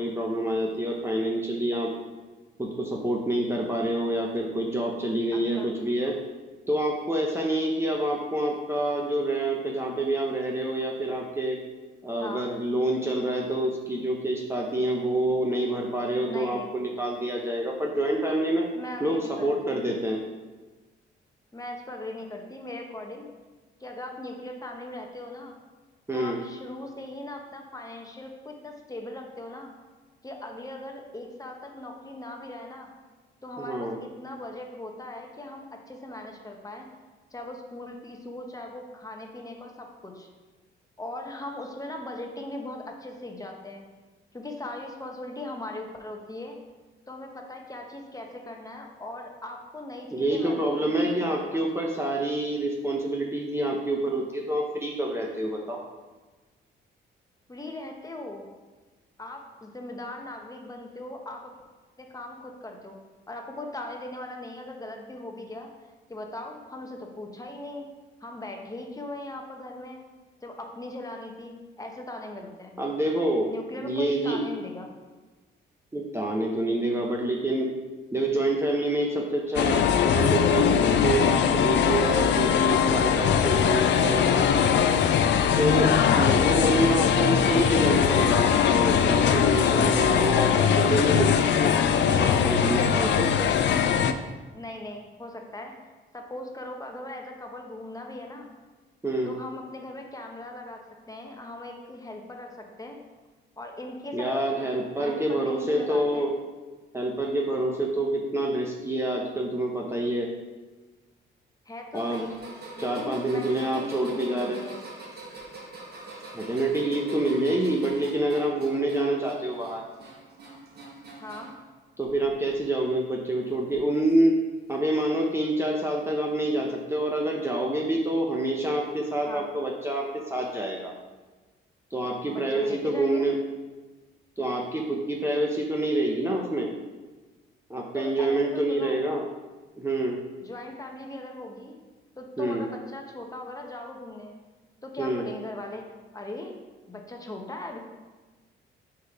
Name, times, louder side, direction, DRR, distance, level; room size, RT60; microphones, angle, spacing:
voice 1, 0.0-1.9 2.6-6.1 6.7-11.6 12.0-18.7 19.0-20.2 26.1-26.4 33.6-33.9 50.1-55.8 72.8-74.4 75.9-77.7 78.1-84.9 85.6-85.9 86.2-91.7 92.1-93.3 99.0-99.3 104.1-106.3 106.9-110.3 111.9-112.3 112.8-114.6 116.3-119.8 122.0-124.4 124.7-130.9 131.9-133.4 134.4-136.7 137.7-139.3 139.8-140.2 142.4-142.6 145.0-145.3, right 1 dB, 15° right, -1 dB, 0.7 m, -27 dB
voice 2, 5.3-5.7 12.2-12.5 16.2-16.7 18.7-19.7 21.5-23.3 23.8-25.6 26.1-29.7 30.2-32.9 33.4-36.9 37.3-40.3 41.0-43.9 44.3-46.6 47.1-51.7 57.5-58.4 59.2-61.5 62.0-62.9 63.3-65.7 66.1-67.9 68.2-70.0 70.4-72.8 73.5-74.9 83.6-83.9 92.1-93.0 94.5-95.7 96.1-98.5 99.2-100.8 101.1-103.0 103.6-104.4 105.0-106.4 111.7-112.4 112.8-114.8 121.2-121.5 129.2-129.5 132.3-133.3 137.9-139.0 140.4-141.8 142.2-144.3 144.8-145.8 146.1-146.5 146.9-147.8, left 1 dB, 15° left, 2 dB, 1.0 m, -39 dB
sound 1, 79.6-94.1, left 8 dB, 65° left, 0.5 m, -21 dB
sound 2, 111.9-121.6 122.0-122.6 123.7-123.8 124.9-125.0, right 2 dB, 55° right, 1.4 m, -44 dB
5.0 x 4.7 x 4.8 m, 1.3 s
cardioid pair, 90°, 20 cm